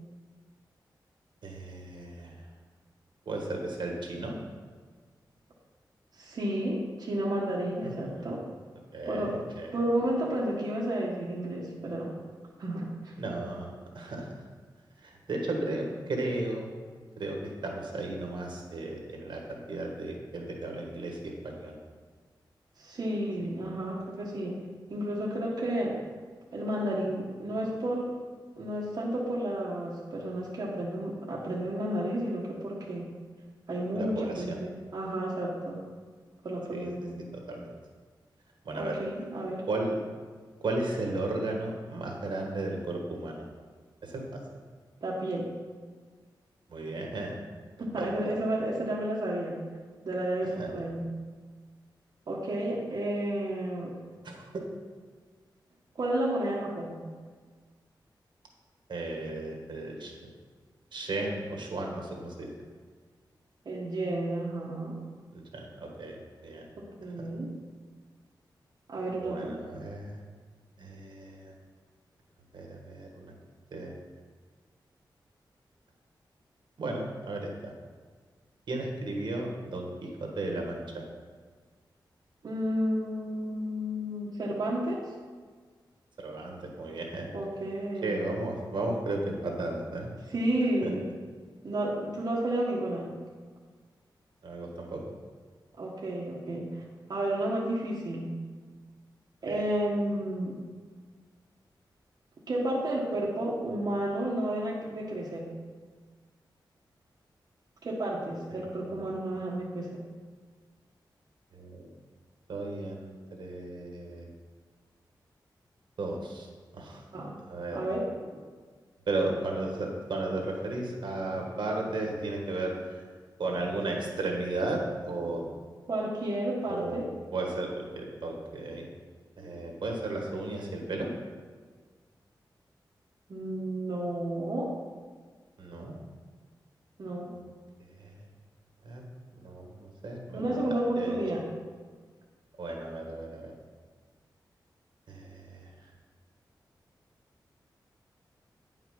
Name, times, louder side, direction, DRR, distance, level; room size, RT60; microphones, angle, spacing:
voice 1, 1.4-2.5 3.2-4.4 7.8-8.3 8.9-9.8 13.2-13.7 13.9-14.3 15.0-16.7 17.2-21.7 23.6-23.8 33.9-34.6 36.7-36.9 37.2-37.7 38.6-38.9 39.7-40.0 40.6-43.5 44.0-44.4 46.7-47.4 48.0-48.1 50.6-50.7 54.2-54.7 58.9-60.1 60.9-62.5 65.3-66.6 67.2-67.3 69.2-70.2 70.8-71.5 72.5-73.3 73.7-73.9 76.8-77.7 78.7-81.0 86.2-87.3 88.0-90.1 90.8-90.9 94.4-95.0 99.5-99.6 111.5-111.9 112.5-114.3 116.0-116.5 116.7-117.0 117.5-117.8 119.1-123.0 123.4-125.5 126.7-127.0 127.3-128.9 129.4-131.1 135.6-135.9 137.3-137.4 138.0-138.3 138.8-139.0 139.3-140.6 140.9-141.2 142.6-143.5 145.1-145.9, right 2 dB, 70° right, 1 dB, 1.6 m, -35 dB
voice 2, 6.1-8.4 9.0-9.3 9.7-12.1 12.6-13.1 22.8-24.6 24.9-26.0 26.5-28.1 28.6-33.1 33.7-35.8 36.4-37.2 38.7-39.6 45.0-45.5 47.8-49.6 50.0-51.1 52.3-53.9 55.9-57.0 63.6-65.0 66.8-67.5 68.9-69.5 82.4-85.1 87.3-88.4 90.3-91.1 91.6-93.1 95.8-96.8 97.1-98.3 99.4-100.6 102.5-105.5 107.8-110.0 117.1-117.4 117.7-118.4 125.9-127.0 133.3-134.7 137.0-137.4 140.3-141.4, right 1 dB, 55° right, -5 dB, 1.3 m, -31 dB
9.5 x 5.8 x 5.6 m, 1.5 s
wide cardioid pair, 165°, 8 cm